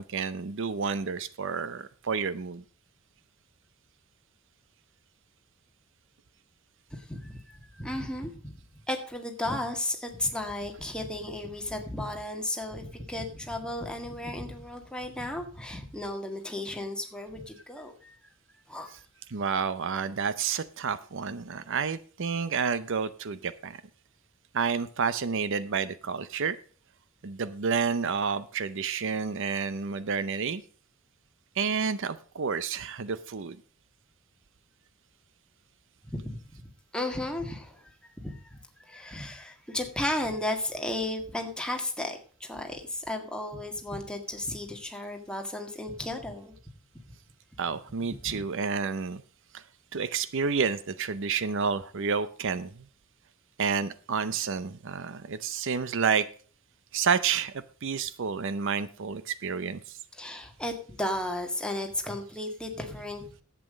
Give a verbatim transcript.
can do wonders for for your mood. Mm-hmm. It really does. It's like hitting a reset button. So, if you could travel anywhere in the world right now, no limitations, where would you go? Wow, uh, that's a tough one. I think I'll go to Japan. I'm fascinated by the culture, the blend of tradition and modernity, and of course, the food. Mm-hmm. Japan, that's a fantastic choice. I've always wanted to see the cherry blossoms in Kyoto. Oh, me too. And to experience the traditional ryokan and onsen, uh, it seems like such a peaceful and mindful experience. It does, and it's completely different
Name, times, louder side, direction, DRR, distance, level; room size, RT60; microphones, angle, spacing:
voice 1, 0.0-2.6 19.3-23.8 24.5-26.6 27.2-30.6 31.6-33.6 47.6-49.2 49.5-49.6 49.9-52.8 53.6-56.3 56.9-60.0, right 5 dB, 60° right, 15 dB, 0.6 m, -30 dB
voice 2, 6.9-8.6 8.9-18.2 18.7-18.9 36.1-37.9 38.2-46.6 48.3-48.4 60.1-63.2, left 1 dB, 5° left, 3 dB, 1.8 m, -34 dB
11.0 x 8.5 x 5.2 m, 0.41 s
head